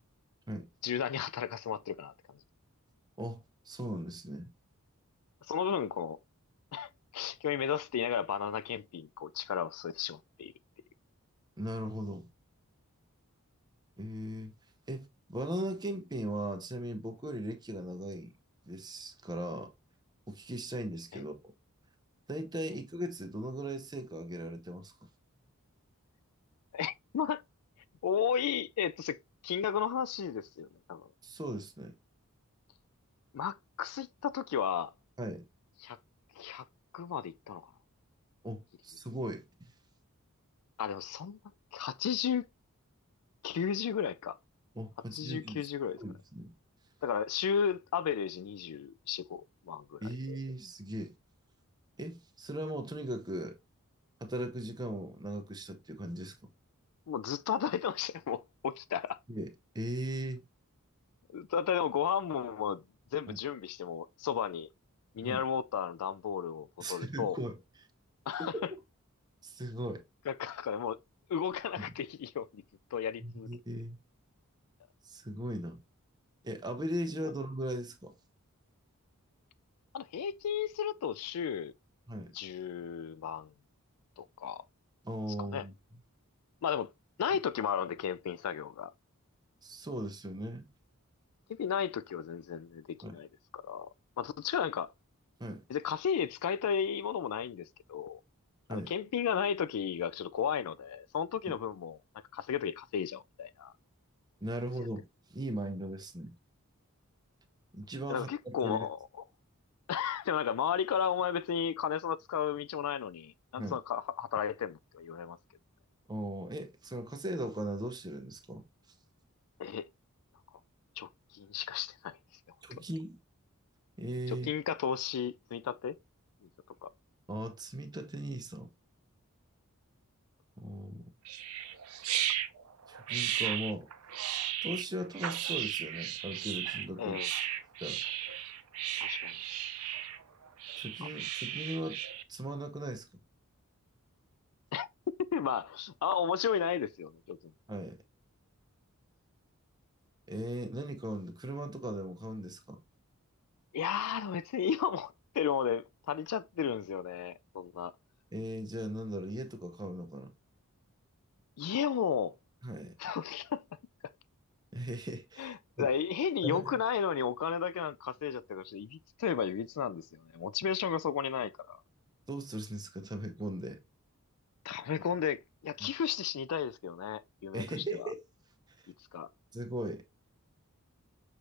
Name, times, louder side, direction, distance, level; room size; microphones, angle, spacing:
voice 1, 0.8-2.1 5.5-6.2 6.7-10.5 21.1-21.2 26.7-27.4 28.0-29.2 29.4-31.1 33.3-34.9 35.8-36.0 36.4-36.6 36.9-37.7 40.8-41.4 41.7-42.5 43.4-44.4 45.1-46.0 47.0-50.4 57.1-59.2 61.3-62.8 63.1-64.7 65.1-67.4 68.3-68.7 70.3-71.0 71.3-72.6 72.9-73.5 79.9-81.7 82.3-83.5 84.2-84.6 85.5-85.7 86.6-86.9 87.2-88.9 91.5-93.3 93.5-93.9 94.2-94.9 95.7-98.2 98.7-102.0 102.3-103.7 108.1-109.0 109.9-115.4 119.6-119.9 121.0-122.2 124.3-126.0 126.8-126.9 137.0-137.3 139.0-139.4 144.7-147.5 153.7-157.9 161.6-162.3 163.0-163.6 165.4-171.8 174.6-177.6 179.1-179.3, left 8 dB, 90° left, 0.4 m, -34 dB
voice 2, 3.2-4.5 11.6-12.3 14.0-14.5 14.9-18.3 18.7-19.7 20.3-21.4 22.3-24.9 31.2-32.0 35.2-35.4 38.4-39.4 44.8-45.6 46.0-46.5 50.0-51.1 52.0-53.6 54.2-56.4 59.3-60.4 63.3-63.4 65.2-65.4 66.8-67.6 68.4-68.7 69.4-70.0 71.8-71.9 73.2-74.0 75.0-75.8 76.4-78.1 82.1-82.3 85.0-85.7 89.6-90.7 93.0-93.2 95.4-95.6 98.7-98.9 101.5-101.6 104.4-106.4 107.7-108.9 113.6-113.8 116.1-118.6 122.6-123.2 124.0-124.5 127.3-128.7 130.6-131.1 132.9-133.9 134.6-137.2 137.8-138.0 140.8-142.0 142.3-143.1 147.7-148.0 150.3-152.8 158.3-160.3 162.6-162.9 164.7-165.9 166.4-166.7 172.3-173.8 175.8-175.9 177.5-178.2 179.5-180.0, right 1 dB, 20° right, 0.7 m, -38 dB
sound 1, 131.2-142.2, right 12 dB, 70° right, 0.5 m, -35 dB
6.2 x 3.2 x 2.6 m
head